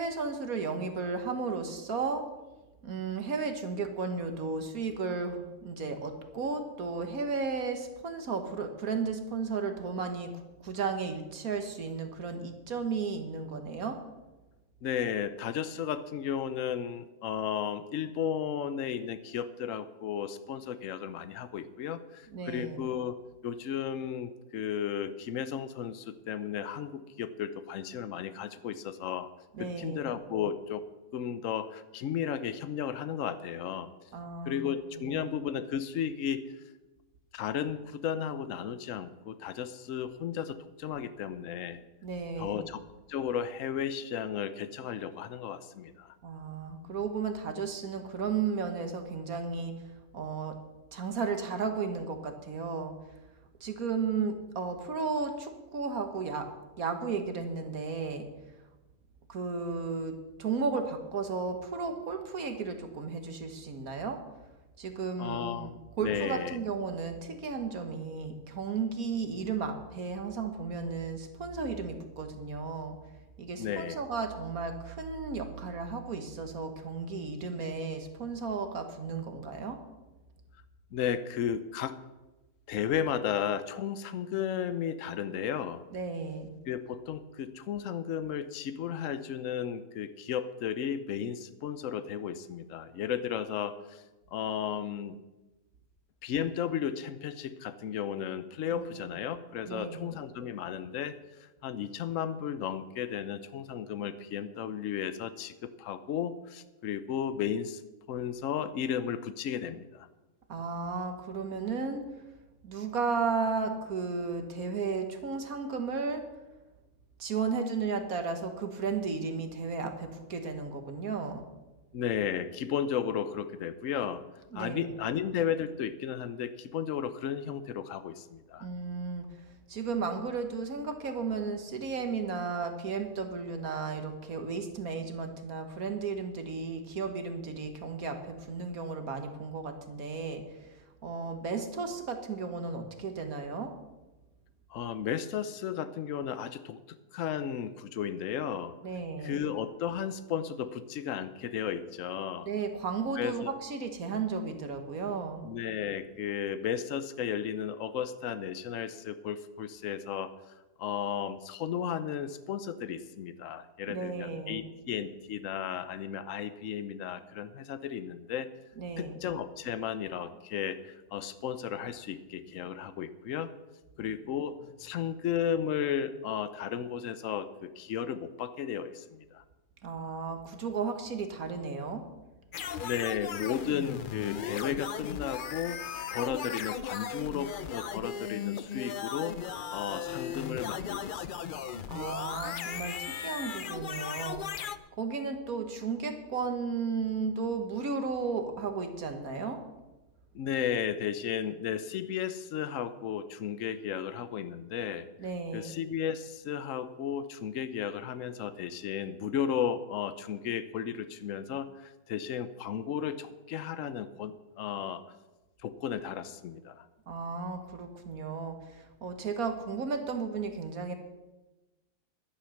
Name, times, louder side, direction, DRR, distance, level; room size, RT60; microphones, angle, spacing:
voice 1, 0.0-2.3 2.8-14.0 22.3-22.9 29.5-30.0 34.1-35.3 42.0-42.6 46.2-49.8 50.1-50.6 50.9-52.9 53.6-56.5 56.8-58.3 59.3-64.2 64.8-73.0 73.4-79.8 85.9-86.5 98.7-99.1 99.6-100.1 110.5-112.0 112.6-116.3 117.2-121.4 124.5-124.9 128.6-129.3 129.7-140.7 141.0-143.7 148.8-149.4 152.5-155.5 163.9-164.7 168.8-169.2 179.8-182.0 191.9-194.5 194.9-199.6 205.2-205.7 217.1-220.9, right 4 dB, 70° right, 6 dB, 1.8 m, -34 dB
voice 2, 14.8-23.1 23.4-29.3 29.6-33.9 34.4-36.4 37.3-41.8 42.4-42.8 43.1-46.1 65.2-65.7 66.0-66.6 73.6-74.0 80.9-82.0 82.7-85.8 86.7-94.0 94.3-95.2 96.2-107.8 108.1-110.1 121.9-124.2 124.5-128.7 144.7-148.7 149.2-152.5 153.2-153.5 155.4-160.3 160.8-168.5 169.0-173.5 174.0-179.4 182.8-189.4 189.7-191.3 191.5-191.6 200.3-205.1 205.5-215.0 215.6-216.9, left 8 dB, 65° left, 13 dB, 1.1 m, -34 dB
Chaos Generator Talk, 182.5-194.8, left 8 dB, 90° left, 0.4 m, -37 dB
11.5 x 10.0 x 6.4 m, 1.1 s
omnidirectional pair, 1.6 m